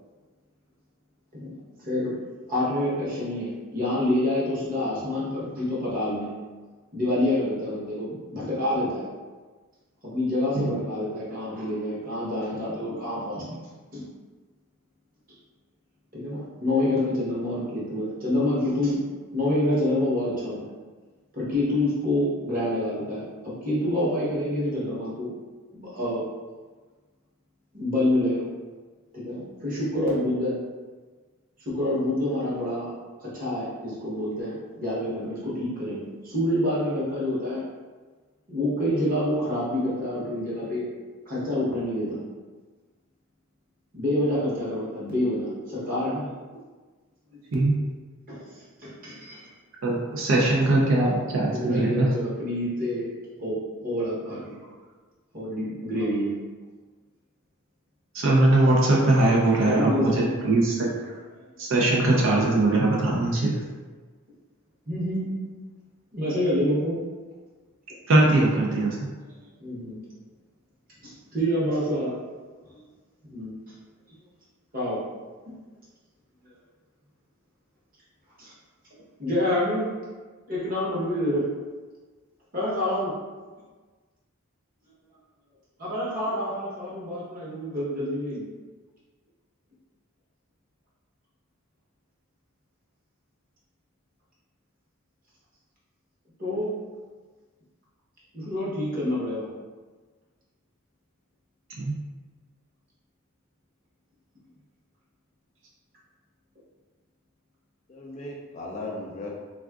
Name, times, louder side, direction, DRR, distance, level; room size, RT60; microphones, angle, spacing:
voice 1, 1.8-2.2 2.5-6.3 6.9-9.1 10.0-13.6 13.9-14.0 16.1-19.0 19.3-20.7 21.3-25.3 25.7-26.2 27.7-28.5 29.1-30.5 31.7-32.9 33.2-37.6 38.5-40.9 41.3-42.2 43.9-46.3 48.3-49.4 51.5-53.1 53.4-53.6 53.8-54.7 55.3-56.3 59.6-60.4 61.3-61.5 64.9-65.3 66.1-67.0 69.2-69.3 69.6-70.0 71.0-72.2 73.3-73.5 74.7-75.0 75.4-75.5 78.4-78.5 79.2-79.9 80.5-81.4 82.5-83.1 85.8-88.4 96.4-96.7 98.3-99.5, left 1 dB, 40° right, -7 dB, 0.9 m, -27 dB
voice 2, 49.8-52.1 58.1-61.2 61.6-63.6 68.1-69.0 101.8-101.9, right 2 dB, 60° right, -3 dB, 0.4 m, -21 dB
voice 3, 107.9-109.3, left 2 dB, 30° left, -2 dB, 0.3 m, -37 dB
3.6 x 2.3 x 2.3 m, 1.4 s
head